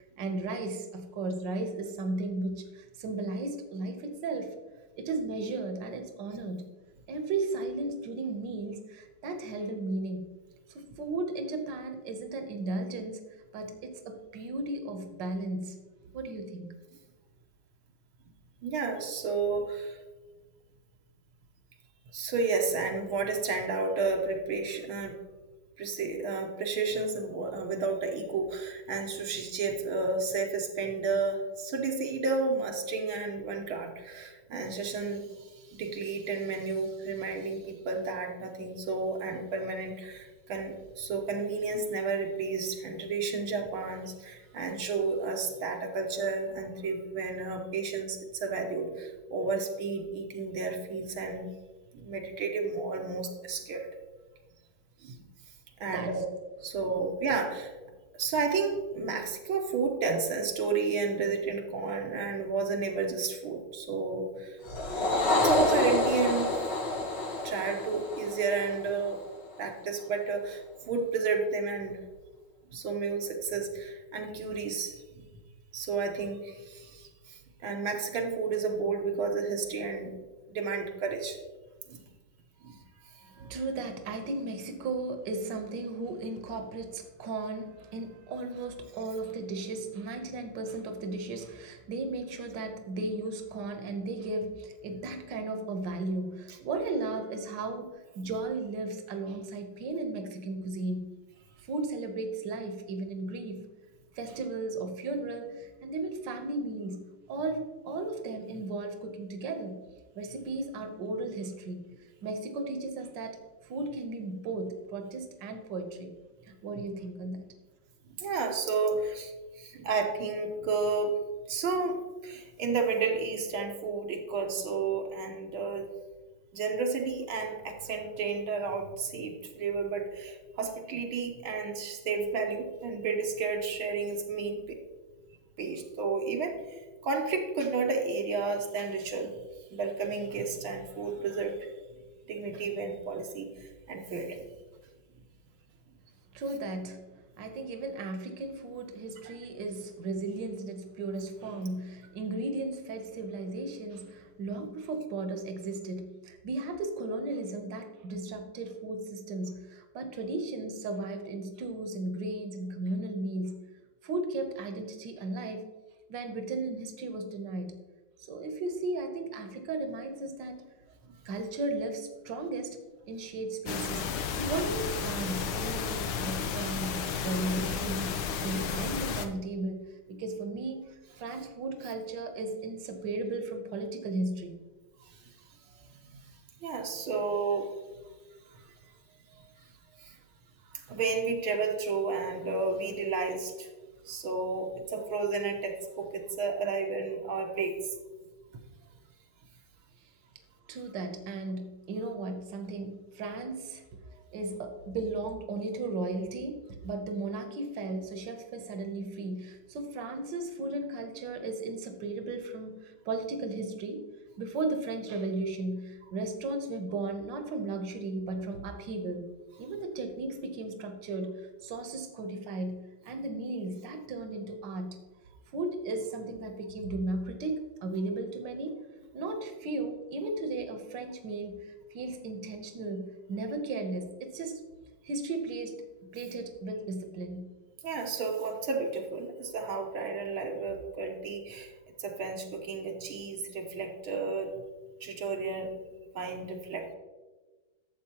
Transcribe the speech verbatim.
And rice, of course, rice is something which symbolized life itself. It is measured and it's honored. Every silence during meals that held a meaning. So, food in Japan isn't an indulgence, but it's a beauty of balance. What do you think? Yeah, so so yes, and what a standout uh, preparation. Uh, preci- uh, precisions and wa- uh, without the ego and sushi chef uh, safe spender so decide uh, mastering and one card and session decreed and menu reminding people that nothing so and permanent con- so convenience never replaced and tradition Japan's and show us that a culture and thrive when uh, patience it's a value over speed eating their feels and meditative more almost scared and That's so yeah so I think Mexico food tells a story and resident corn and was a never just food so it's also Indian tried to easier and uh, practice but uh, food preserved them and so many success and curies so I think and Mexican food is a bold because of history and demand courage. true that. I think Mexico is something who incorporates corn in almost all of the dishes. ninety-nine percent of the dishes, they make sure that they use corn and they give it that kind of a value. What I love is how joy lives alongside pain in Mexican cuisine. Food celebrates life even in grief, festivals or funeral, and even family meals. All, all of them involve cooking together. Recipes are oral history. Mexico teaches us that food can be both protest and poetry. What do you think on that? Yeah, so I think uh, so in the Middle East and food equals so and uh, generosity and accent tend around saved flavor, but hospitality and saved value and bread is scared sharing is main pa- page. So even conflict could not areas than ritual, welcoming guests and food preserved dignity when policy and failed. True that. I think even African food history is resilience in its purest form. Ingredients fed civilizations long before borders existed. We have this colonialism that disrupted food systems, but traditions survived in stews and grains and communal meals. Food kept identity alive when written in history was denied. So, if you see, I think Africa reminds us that culture lives strongest in shared spaces. What about France? What do you think of Africa, the European, and the American around the table? Because for me, France food culture is inseparable from political history. Yeah, so when we travel through and uh, we realized so it's a frozen and textbook it's a arrive in our plates. True that, and you know what? Something France is uh, belonged only to royalty, but the monarchy fell, so chefs were suddenly free. So France's food and culture is inseparable from political history. Before the French Revolution, restaurants were born not from luxury but from upheaval. Even the techniques became structured, sauces codified, and the meals that turned into art. Food is something that became democratic, available to many, not few. Even today, a French meal feels intentional, never careless. It's just history placed, plated with discipline. Yeah, so what's so beautiful is the how bridal life uh, quality it's a French cooking a cheese reflector tutorial wine reflect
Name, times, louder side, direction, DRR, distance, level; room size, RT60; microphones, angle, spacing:
voice 1, 0.2-4.5 5.0-6.7 7.1-10.2 10.7-13.2 13.5-15.8 16.1-16.7 55.8-56.1 83.4-97.9 98.1-101.1 101.6-103.7 104.1-107.0 107.3-109.8 110.1-111.8 112.2-116.1 116.4-117.4 146.3-147.1 147.4-163.6 164.0-165.7 166.1-167.8 168.3-170.6 171.2-172.8 173.1-179.8 180.1-180.9 181.2-184.5 200.7-203.8 204.3-214.0 214.4-219.3 219.6-225.0 225.5-228.7 229.1-234.6 235.0-235.7 236.1-237.5, right 2 dB, 65° right, 5 dB, 1.6 m, -35 dB
voice 2, 18.6-20.0 22.1-25.2 25.8-51.5 51.9-53.9 55.0-55.2 55.8-56.2 56.6-57.7 58.1-64.6 65.2-66.5 67.4-69.2 69.6-72.0 72.7-75.2 75.7-80.2 80.5-81.4 81.9-82.0 82.6-82.8 83.1-83.5 98.2-98.3 116.8-116.9 118.2-121.2 121.5-125.9 126.5-134.8 135.6-139.3 139.7-141.7 142.3-144.5 149.2-149.4 185.1-185.2 185.8-186.2 186.6-187.8 188.5-188.7 190.0-190.2 190.7-193.7 194.1-197.8 237.8-241.7 242.0-244.5 245.0-245.7 246.2-247.0, right 4 dB, 85° right, 3 dB, 1.8 m, -32 dB
sound 1, 64.6-69.2, left 2 dB, 40° left, 1.2 m, -28 dB
sound 2, 173.7-179.3, left 6 dB, 90° left, 1.6 m, -33 dB
12.0 x 7.4 x 2.9 m, 1.2 s
omnidirectional pair, 2.2 m